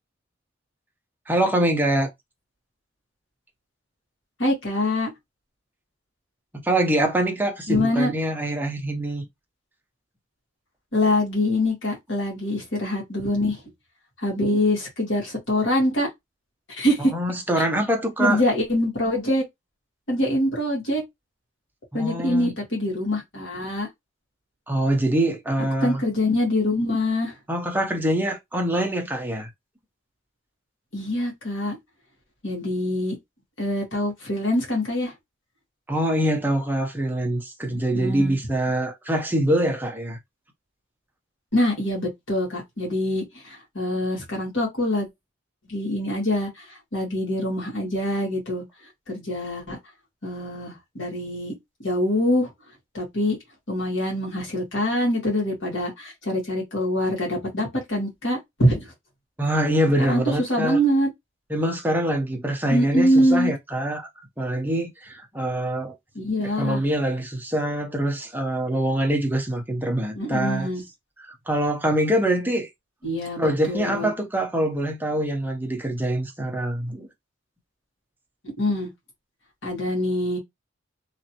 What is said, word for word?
Halo Kak Mega, Hai Kak, Kakak lagi apa nih Kak gimana? kesibukannya akhir-akhir ini? Lagi ini Kak, lagi istirahat dulu nih. Habis kejar setoran Kak, Oh, setoran apa tuh Kak? ngerjain project, ngerjain project, project ini Oh, tapi di rumah Kak. oh jadi Aku kan eh kerjanya di rumah. oh Kakak kerjanya online ya Kak ya? Iya Kak, jadi eh, tahu freelance kan Kak ya? Oh iya tahu Kak freelance kerja jadi Nah, bisa fleksibel ya Kak ya? nah iya betul Kak. Jadi eh, sekarang tuh aku lagi ini aja, lagi di rumah aja gitu, kerja eh, dari jauh, tapi lumayan menghasilkan gitu daripada cari-cari keluar gak dapat-dapat kan Kak. Wah iya bener Sekarang tuh banget susah Kak. banget. Memang sekarang lagi persaingannya susah Mm-mm, ya Kak. Apalagi eh, iya, ekonominya lagi susah, terus eh, lowongannya juga semakin terbatas. mm-mm, Kalau Kak Mega berarti iya proyeknya apa betul. tuh Kak kalau boleh tahu yang lagi dikerjain sekarang? Mm-mm. Ada nih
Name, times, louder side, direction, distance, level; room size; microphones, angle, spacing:
voice 1, 1.3-2.1 6.6-9.3 17.0-18.4 21.9-22.5 24.7-26.0 27.5-29.5 35.9-40.2 59.4-60.8 61.5-64.1 64.4-65.9 66.6-70.7 71.5-72.7 73.4-77.1, right 1 dB, 10° right, 0.7 m, -24 dB
voice 2, 4.4-5.1 7.7-8.1 10.9-13.6 14.2-16.1 16.8-17.1 17.6-17.7 18.2-19.4 20.1-21.0 21.9-23.9 25.8-27.4 30.9-31.8 32.4-33.2 33.6-35.1 37.7-38.3 41.5-45.1 45.7-48.6 49.1-49.8 50.2-51.5 51.8-52.5 52.9-53.4 53.7-58.9 60.0-60.2 60.5-61.1 62.7-63.5 66.2-66.8 70.2-70.8 73.0-74.1 78.6-78.9 79.6-80.4, left 1 dB, 65° left, 1.8 m, -24 dB
3.1 x 2.6 x 2.8 m
head